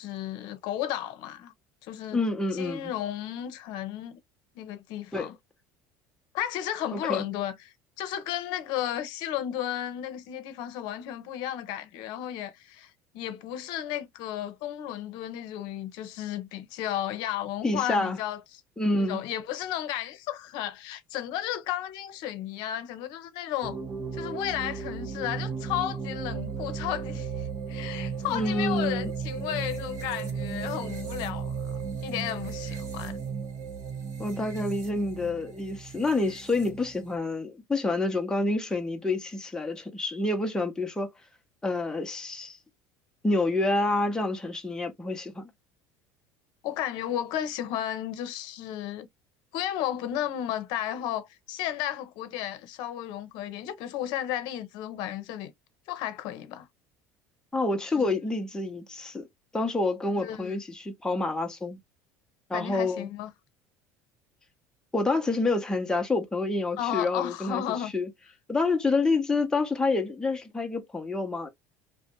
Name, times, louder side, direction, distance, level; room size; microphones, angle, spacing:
voice 1, 0.0-1.5 1.8-2.2 2.5-4.2 4.6-5.3 6.3-18.4 19.0-23.8 24.1-31.6 31.8-33.2 46.6-49.1 49.5-55.5 55.9-56.7 57.9-58.2 60.2-60.6 62.5-63.3 66.8-67.9, left 11 dB, 70° left, 0.7 m, -33 dB
voice 2, 2.1-2.9 5.1-5.3 6.9-7.3 17.6-18.2 18.8-19.2 28.3-29.1 34.2-41.1 41.6-42.6 43.2-45.5 57.5-59.3 59.5-61.8 62.5-63.1 64.9-68.1 68.5-71.5, left 2 dB, 10° left, 0.7 m, -28 dB
sound 1, 23.6-37.2, right 6 dB, 45° right, 1.0 m, -35 dB
2.5 x 2.1 x 2.9 m
supercardioid pair, 100°, 8 cm